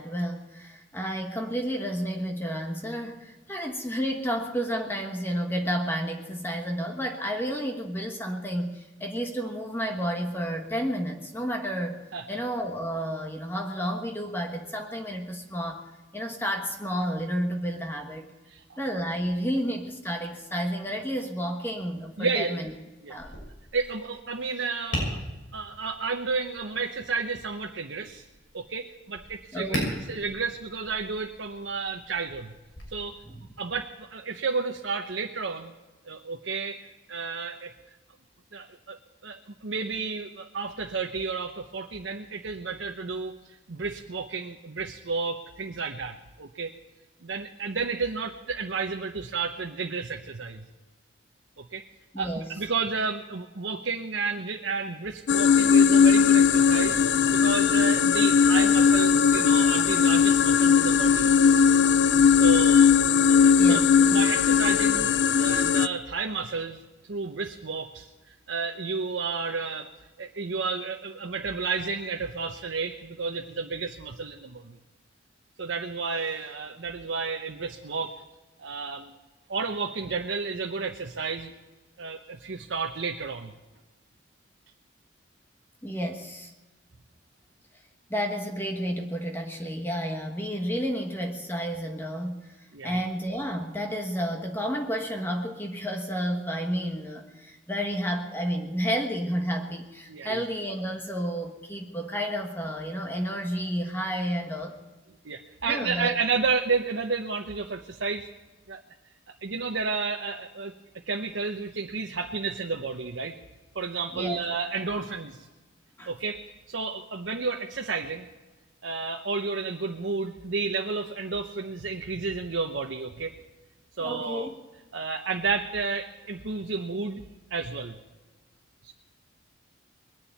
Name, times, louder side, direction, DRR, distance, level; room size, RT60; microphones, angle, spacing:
voice 1, 0.0-12.0 12.3-15.9 16.1-18.3 18.8-22.7 23.1-23.3 29.5-29.8 33.3-33.4 52.1-52.6 63.1-64.2 85.8-86.5 88.1-104.8 105.6-106.2 114.1-114.4 116.0-116.1 124.0-124.6, equal, 10° left, 3 dB, 1.3 m, -31 dB
voice 2, 22.2-22.6 23.0-23.1 23.7-25.2 25.5-28.2 28.5-32.5 32.9-33.2 33.6-35.7 36.1-36.8 37.1-37.7 38.5-43.4 43.7-46.7 47.2-50.6 51.6-51.8 52.2-57.0 57.3-61.3 62.3-62.9 63.3-63.8 64.1-65.1 65.4-66.8 67.1-68.1 68.5-69.9 70.2-74.8 75.6-78.2 78.6-79.1 79.5-81.5 82.0-83.5 92.7-93.0 100.1-100.4 105.2-108.3 108.7-108.8 109.4-110.7 111.1-113.3 113.7-115.5 116.1-116.4 116.7-118.3 118.8-123.3 124.0-124.5 124.9-127.2 127.5-128.0 128.8-128.9, right 4 dB, 80° right, 3 dB, 0.9 m, -31 dB
Tap, 23.1-32.8, equal, 85° left, 6.6 m, -39 dB
sound 1, 55.3-65.9, left 6 dB, 65° left, 0.4 m, -19 dB
21.0 x 7.2 x 9.3 m, 1.2 s
head